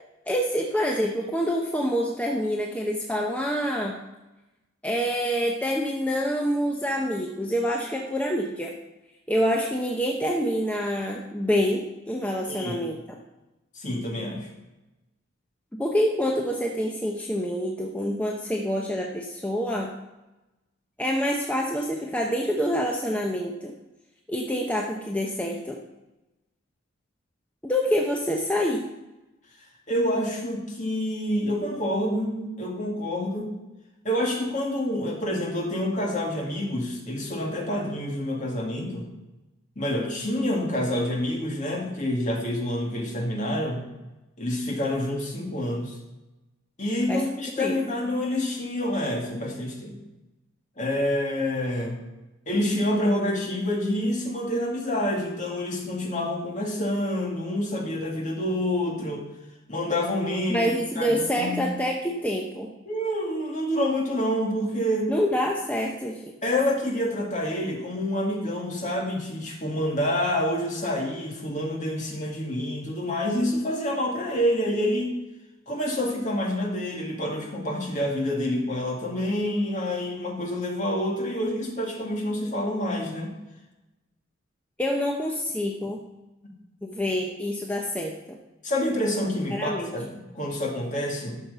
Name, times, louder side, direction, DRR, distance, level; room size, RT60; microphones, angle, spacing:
voice 1, 0.3-4.0 4.8-8.7 9.3-13.0 15.7-19.9 21.0-23.7 24.3-25.8 27.6-28.8 47.1-47.2 47.6-47.8 60.5-62.7 65.1-66.3 84.8-86.0 86.8-88.4 89.5-89.9, equal, 5° left, 0 dB, 0.7 m, -26 dB
voice 2, 13.7-14.5 29.9-33.5 34.0-39.1 39.8-43.9 44.4-46.0 46.8-50.0 50.8-52.0 52.5-59.2 59.7-60.7 61.0-61.6 62.9-65.1 66.4-75.1 75.7-83.3 86.4-86.6 88.6-91.4, left 1 dB, 40° left, 0 dB, 2.2 m, -27 dB
12.0 x 6.5 x 5.6 m, 1.0 s
head